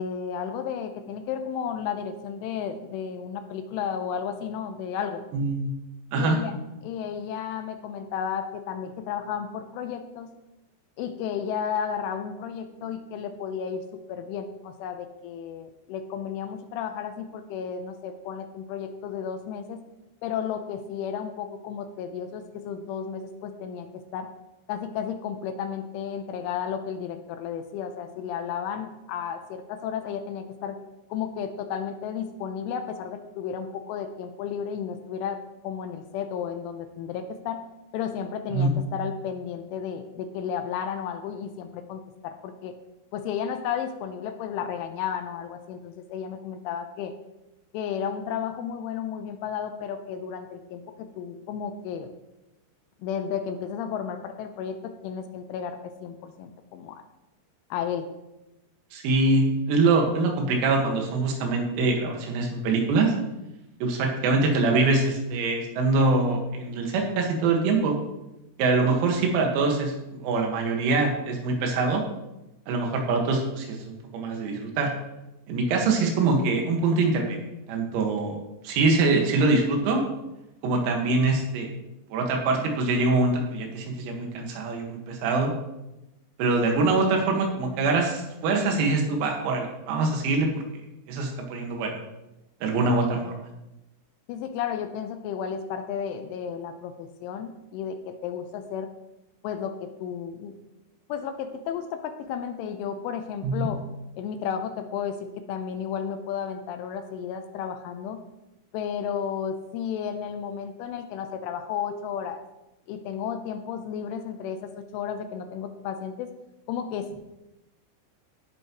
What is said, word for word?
eh, algo de que tiene que ver como la dirección de de una película o algo así, ¿no? De algo. Mm, Y ajá. ella y ella me comentaba que también que trabajaban por proyectos y que ella agarraba un proyecto y que le podía ir súper bien, o sea, de que le convenía mucho trabajar así porque, no sé, ponle tú un proyecto de dos meses, pero lo que sí era un poco como tedioso es que esos dos meses, pues, tenía que estar casi, casi completamente entregada a lo que el director le decía, o sea, si le hablaban a ciertas horas, ella tenía que estar como que totalmente disponible, a pesar de que tuviera un poco de tiempo libre y no estuviera como en el set o en donde tendría que estar, pero siempre tenía que Ujú. estar al pendiente de, de que le hablaran o algo y siempre contestar, porque pues si ella no estaba disponible, pues la regañaban o algo así. Entonces ella me comentaba que, que era un trabajo muy bueno, muy bien pagado, pero que durante el tiempo que tú como que, desde que empiezas a formar parte del proyecto, tienes que entregarte cien por ciento como a, a él. Sí, es lo es lo complicado cuando son justamente grabaciones en películas, que, pues, prácticamente te la vives, este, estando en el set casi todo el tiempo, que a lo mejor sí para todos es o la mayoría es muy pesado, a lo mejor para otros, pues, sí es un poco más de disfrutar. En mi caso, sí es como que un punto intermedio, tanto sí se sí lo disfruto, como también, este, por otra parte, pues, ya llega un momento que ya te sientes ya muy cansado y muy pesado, pero de alguna u otra forma como que agarras fuerzas y dices tú: "Va, órale, vamos a seguirle porque eso se está poniendo bueno", de alguna u otra forma. Sí, sí, claro, yo pienso que igual es parte de, de la profesión y de que te gusta hacer pues lo que tú, pues lo que a ti te gusta prácticamente. Yo, por ejemplo, en mi trabajo te puedo decir que también igual me puedo aventar horas seguidas trabajando, pero si en el momento en el que, no sé, trabajo ocho horas y tengo tiempos libres entre esas ocho horas de que no tengo pacientes, como que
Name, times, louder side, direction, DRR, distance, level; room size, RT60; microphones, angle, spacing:
voice 1, 0.0-5.2 6.2-6.5 6.8-10.3 11.0-13.8 14.1-19.8 20.2-23.9 24.1-24.3 24.7-30.8 31.1-37.6 37.9-42.7 43.1-47.1 47.7-52.1 53.0-57.0 57.7-58.1 92.7-92.9 93.1-93.4 94.3-98.9 99.4-100.5 101.1-103.8 104.2-108.2 108.7-112.4 112.9-116.3 116.7-117.1, left 7 dB, 85° left, 7 dB, 3.1 m, -33 dB
voice 2, 5.3-5.7 6.1-6.4 38.5-38.7 58.9-63.1 63.8-68.0 68.6-72.0 72.7-74.9 75.5-77.4 77.7-78.4 78.6-80.0 80.6-81.7 82.1-85.5 86.4-90.5 91.1-91.9 92.6-93.3 103.4-103.7, right 3 dB, 90° right, 1 dB, 4.6 m, -24 dB
17.0 x 9.1 x 3.1 m, 0.95 s
omnidirectional pair, 6.0 m